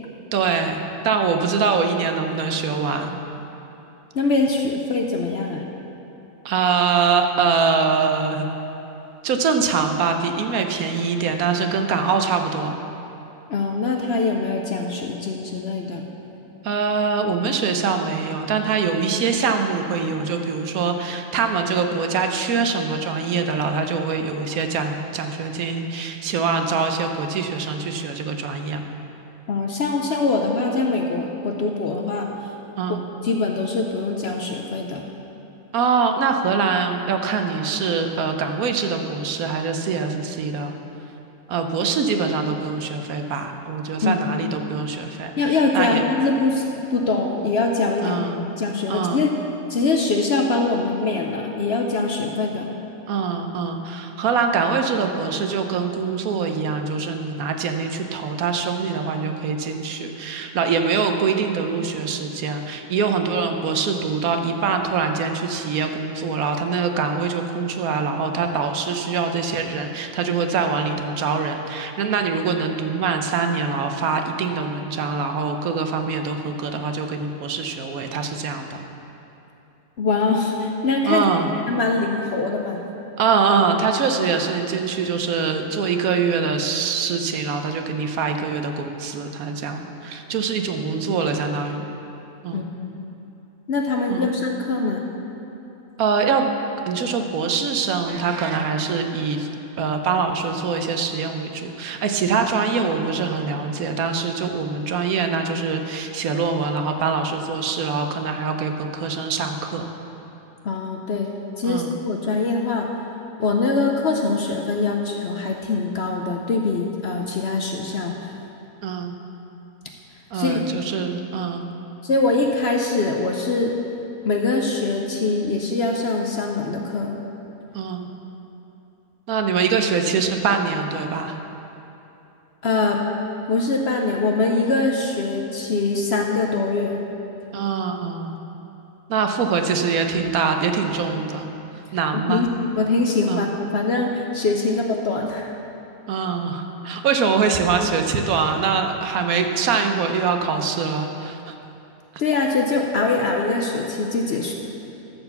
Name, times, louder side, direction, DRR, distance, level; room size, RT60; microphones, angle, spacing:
voice 1, 0.3-3.2 6.4-8.5 9.2-12.7 16.6-29.0 32.8-33.1 35.7-40.7 41.5-46.0 48.0-48.5 48.9-49.2 53.1-78.8 81.1-81.5 83.2-91.9 92.4-92.6 94.1-94.3 96.0-96.5 96.9-99.5 99.8-109.9 111.7-111.9 118.8-119.2 120.3-121.6 127.7-128.1 129.3-131.4 137.5-138.4 139.1-141.5 141.9-142.4 143.3-143.4 146.1-151.5, right 5 dB, 75° right, 5 dB, 1.2 m, -23 dB
voice 2, 4.1-5.6 13.5-16.0 29.5-32.3 33.2-35.0 44.0-44.2 45.4-48.2 48.6-49.3 49.7-52.7 80.0-81.3 81.7-82.8 92.5-93.1 93.7-95.1 110.6-111.3 111.6-112.9 113.4-118.3 120.3-120.6 122.0-123.7 124.2-127.1 132.6-133.0 133.5-137.0 142.1-142.5 142.8-145.5 152.2-154.5, left 3 dB, 60° left, 2 dB, 0.7 m, -23 dB
sound 1, 98.1-98.7, right 6 dB, 60° right, 0.7 m, -36 dB
13.0 x 4.4 x 6.9 m, 3.0 s
omnidirectional pair, 1.6 m